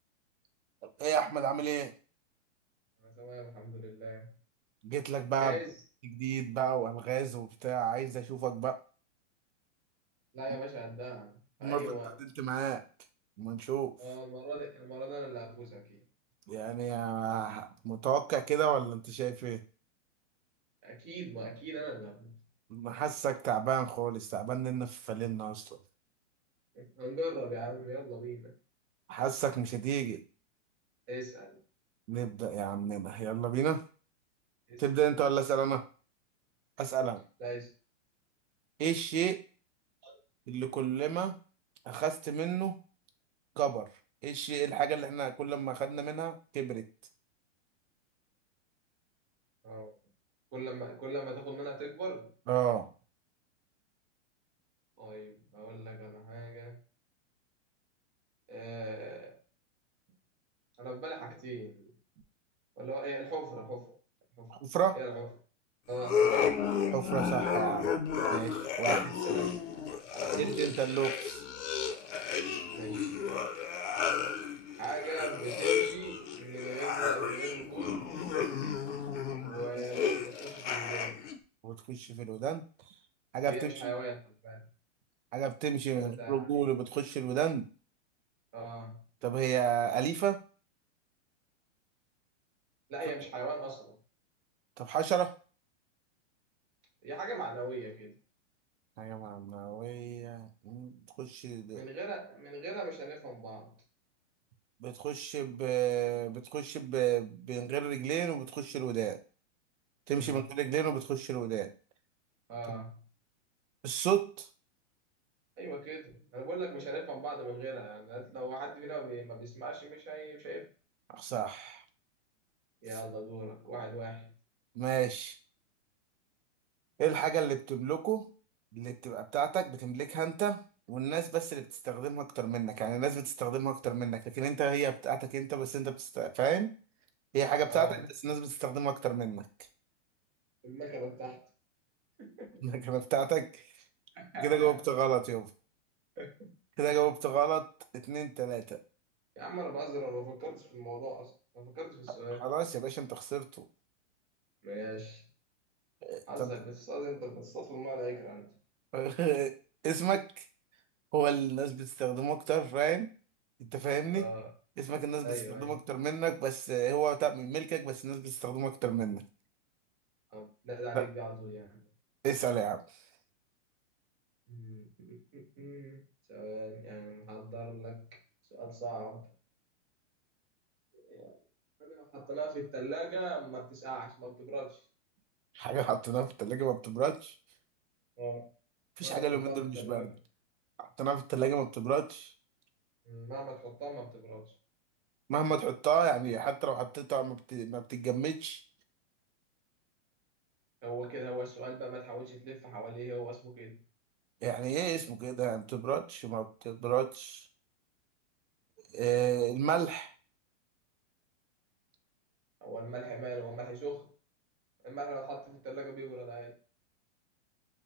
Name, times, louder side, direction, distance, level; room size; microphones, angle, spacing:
voice 1, 1.0-1.9 4.8-5.6 6.0-8.8 11.6-11.8 12.4-12.8 13.4-14.0 16.5-19.6 22.7-25.6 29.1-30.2 32.1-33.8 34.8-35.8 36.8-37.2 38.8-39.4 40.5-41.4 41.9-42.7 43.6-43.9 44.2-46.9 52.5-52.9 64.5-65.0 66.9-67.9 68.3-69.1 70.4-71.4 79.8-79.9 81.6-82.6 83.3-83.9 85.3-87.7 89.2-90.4 94.8-95.3 99.0-100.9 101.2-101.8 104.8-109.2 110.1-111.7 112.7-112.8 113.8-114.5 121.1-121.8 124.8-125.3 127.0-128.3 128.7-130.6 130.9-136.7 137.3-139.4 142.6-143.6 144.4-145.5 146.8-147.7 148.0-148.8 152.4-153.6 156.0-156.5 158.9-159.5 159.8-160.4 161.1-163.1 163.6-164.3 164.8-169.2 170.9-171.1 172.2-172.8 185.5-187.3 189.0-190.1 190.8-192.3 195.3-198.6 204.4-207.4 208.9-210.1, right 10 dB, 75° right, 0.6 m, -32 dB
voice 2, 3.0-4.3 5.4-5.8 10.3-12.2 14.0-16.0 20.8-22.4 26.7-28.5 31.1-31.6 34.7-34.8 37.4-37.7 40.0-40.2 49.6-49.9 50.5-52.3 55.0-56.8 58.5-59.4 60.8-61.9 62.8-64.0 64.4-64.6 64.9-65.3 65.9-66.4 68.8-69.6 70.1-70.8 72.7-73.2 74.8-78.2 79.4-81.2 83.5-84.7 85.9-86.6 88.5-89.0 92.9-94.0 97.0-98.2 101.7-103.8 110.1-110.4 112.5-113.0 115.6-120.7 122.8-124.3 137.7-138.0 140.6-141.5 142.2-142.7 144.1-144.8 146.2-146.5 149.4-152.4 154.6-155.2 156.3-158.5 164.1-164.5 165.2-165.8 170.3-171.8 174.5-176.0 176.3-178.2 178.5-179.3 180.9-181.4 181.8-184.8 188.2-188.5 189.0-190.2 193.1-194.5 200.8-203.8 212.6-214.1 214.8-216.6, right 2 dB, 25° right, 0.5 m, -40 dB
sound 1, 66.0-81.4, left 7 dB, 70° left, 0.6 m, -33 dB
2.7 x 2.2 x 2.6 m
hypercardioid pair, 150°, 37 cm